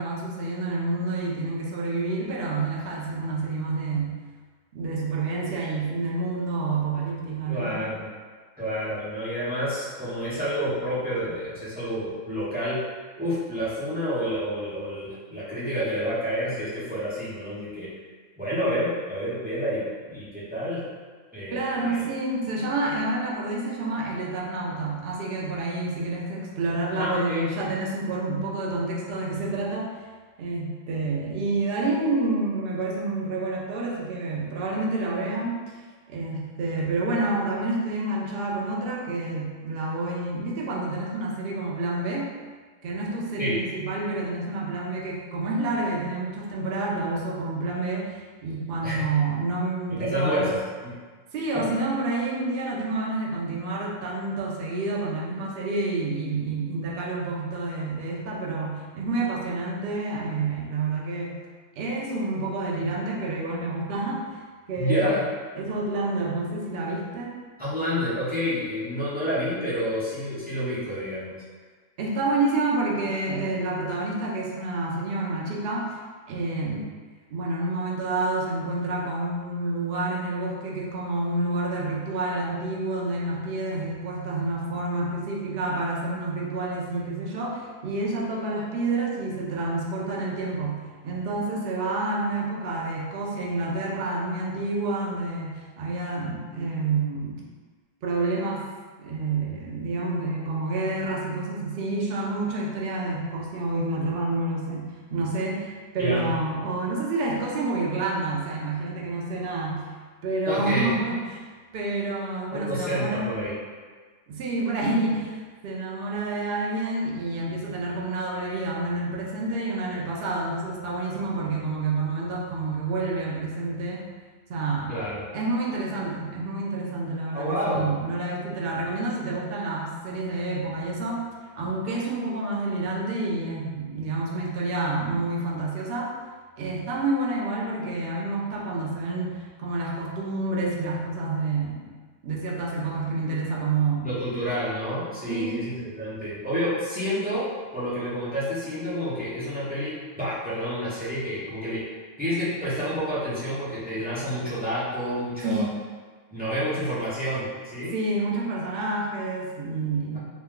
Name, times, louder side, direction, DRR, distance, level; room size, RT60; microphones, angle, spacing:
voice 1, 0.0-4.1 4.7-7.9 21.5-30.1 30.4-35.6 36.1-42.3 42.8-50.5 51.3-61.4 61.8-64.4 64.7-65.2 65.6-67.4 72.0-75.9 76.3-76.9 77.3-97.4 98.0-98.6 99.0-109.8 110.2-111.5 111.7-113.4 114.3-124.1 124.5-124.9 125.3-136.1 136.6-141.9 142.2-144.1 145.3-145.6 155.4-155.7 157.9-160.2, right 2 dB, 60° right, -3 dB, 0.7 m, -28 dB
voice 2, 7.5-8.1 8.6-12.8 13.2-17.9 18.4-20.8 21.3-22.0 27.0-27.5 43.4-43.6 48.8-49.1 49.9-50.6 50.8-50.9 51.5-51.7 64.8-65.2 67.6-71.4 106.0-106.3 110.4-110.9 112.5-113.5 124.9-125.2 127.3-127.9 144.0-151.8 152.2-155.6 156.3-157.9, equal, 10° right, -11 dB, 0.8 m, -29 dB
2.9 x 2.2 x 3.6 m, 1.5 s
omnidirectional pair, 1.3 m